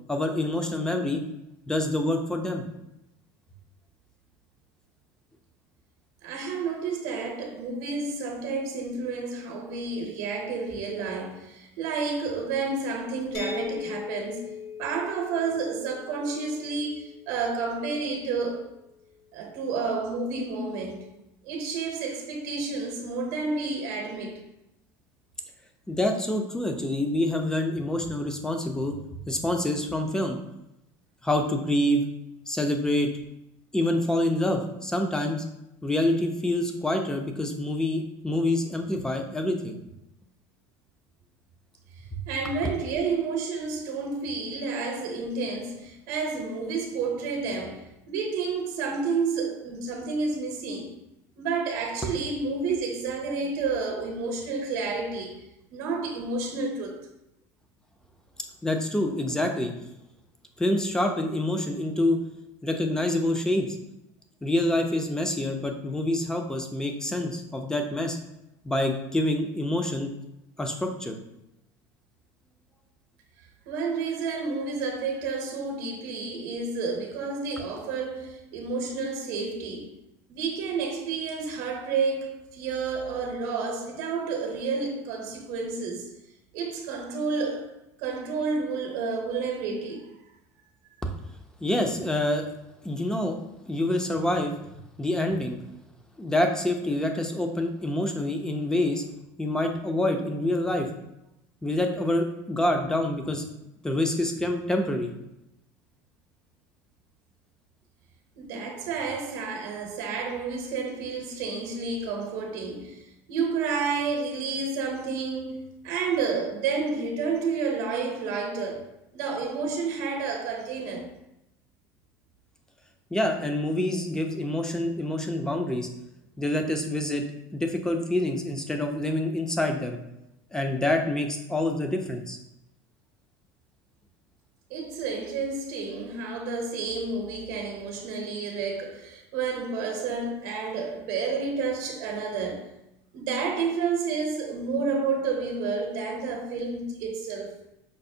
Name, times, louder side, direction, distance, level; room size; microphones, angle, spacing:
voice 1, 0.1-1.2 1.7-2.6 25.9-29.0 29.3-30.4 31.2-32.0 32.5-33.1 33.7-35.4 35.8-39.8 58.6-59.7 60.6-62.2 62.6-63.8 64.4-68.2 68.6-70.1 70.6-71.2 91.0-91.1 91.6-92.4 92.8-93.4 93.7-94.5 95.0-95.6 96.2-99.0 99.4-100.9 101.6-103.4 103.8-105.1 123.1-125.9 126.4-127.2 127.5-130.0 130.5-132.4, left 1 dB, 10° left, 0.5 m, -26 dB
voice 2, 6.2-14.5 14.8-18.7 19.3-21.1 21.4-24.4 42.3-51.0 51.4-57.1 73.7-79.9 80.3-86.1 86.5-90.2 108.4-121.1 134.7-142.7 143.1-147.6, right 4 dB, 75° right, 0.7 m, -30 dB
sound 1, 13.3-19.1, left 6 dB, 85° left, 0.5 m, -41 dB
5.2 x 2.0 x 2.6 m
supercardioid pair, 100°, 8 cm